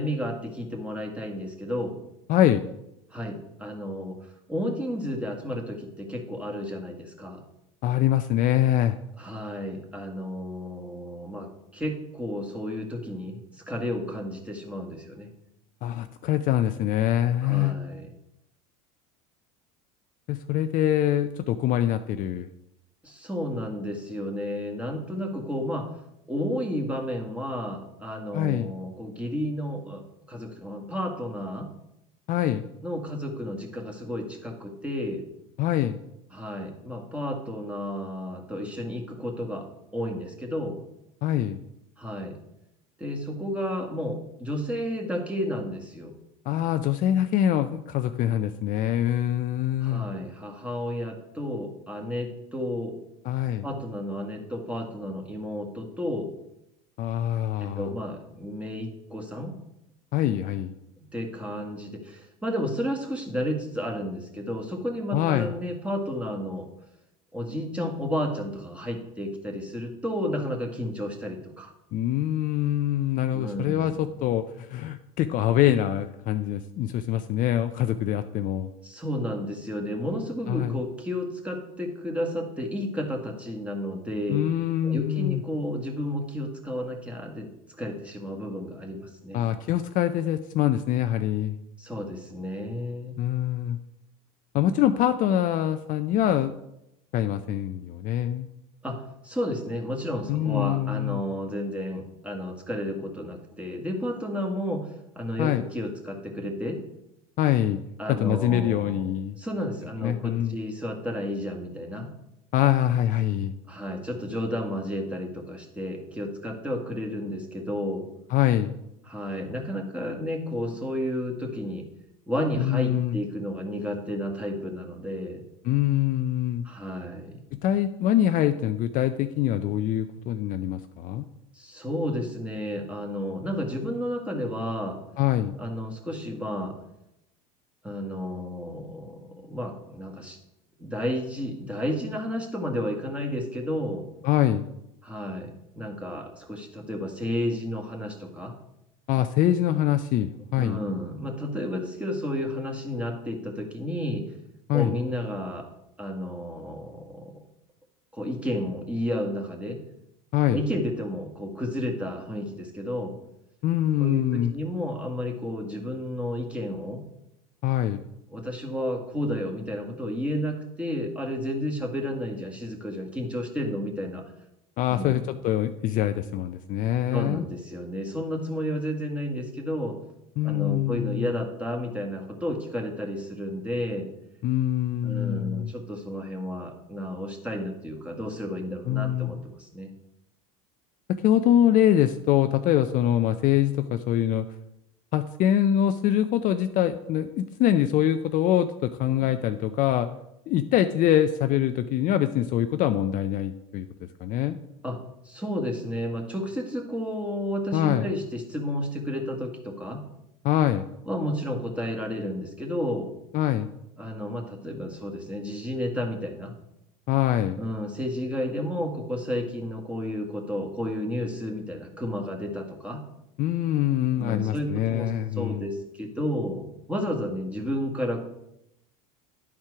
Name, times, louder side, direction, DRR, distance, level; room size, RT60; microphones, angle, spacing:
voice 1, 0.0-2.0 3.1-4.2 4.5-7.4 9.2-15.3 17.4-18.1 23.0-25.9 26.3-31.7 32.8-35.2 36.3-39.7 39.9-40.8 42.0-42.4 43.0-46.1 49.8-53.0 53.6-56.3 57.6-59.5 61.0-66.7 67.3-71.7 73.3-74.0 74.2-74.3 78.8-84.4 84.8-87.5 87.8-89.4 91.8-93.2 98.8-106.8 108.0-109.0 109.4-112.1 113.7-118.1 119.1-121.8 122.3-125.4 126.6-127.4 131.6-135.0 135.6-136.8 137.8-140.4 140.8-144.0 145.0-148.5 150.6-154.2 154.7-155.7 156.0-157.4 158.1-159.8 160.5-163.1 164.0-167.0 168.3-174.2 174.9-175.2 177.1-180.0 180.4-184.1 185.0-189.9 204.8-205.0 205.3-210.1 211.1-213.1 214.0-216.5 217.6-223.0 224.2-225.1 225.4-228.2, equal, 5° right, 1 dB, 1.7 m, -32 dB
voice 2, 2.3-2.6 7.8-9.0 15.8-17.8 20.3-22.5 28.3-28.7 32.3-32.6 35.6-36.0 41.2-41.6 46.5-50.1 53.3-53.7 57.0-57.9 60.1-60.7 65.1-65.5 71.9-78.7 80.5-80.8 84.3-85.4 89.3-91.6 93.2-93.8 94.5-96.5 97.1-98.5 100.3-101.2 105.4-105.6 107.4-107.8 108.1-109.4 110.0-110.5 112.5-113.5 118.3-118.7 122.6-123.2 125.7-126.6 127.5-131.2 135.2-135.5 144.2-144.7 149.1-150.8 154.7-154.9 160.3-160.6 163.6-164.5 167.6-168.0 174.8-177.4 180.4-181.4 184.4-185.7 188.9-189.3 191.2-194.5 195.1-200.1 200.5-203.9 204.2-204.6 207.7-208.1 210.4-210.9 213.3-213.7 217.1-217.6 223.4-225.7, left 12 dB, 45° left, 10 dB, 0.5 m, -24 dB
10.5 x 4.5 x 4.8 m, 0.84 s
hypercardioid pair, 90°, 19 cm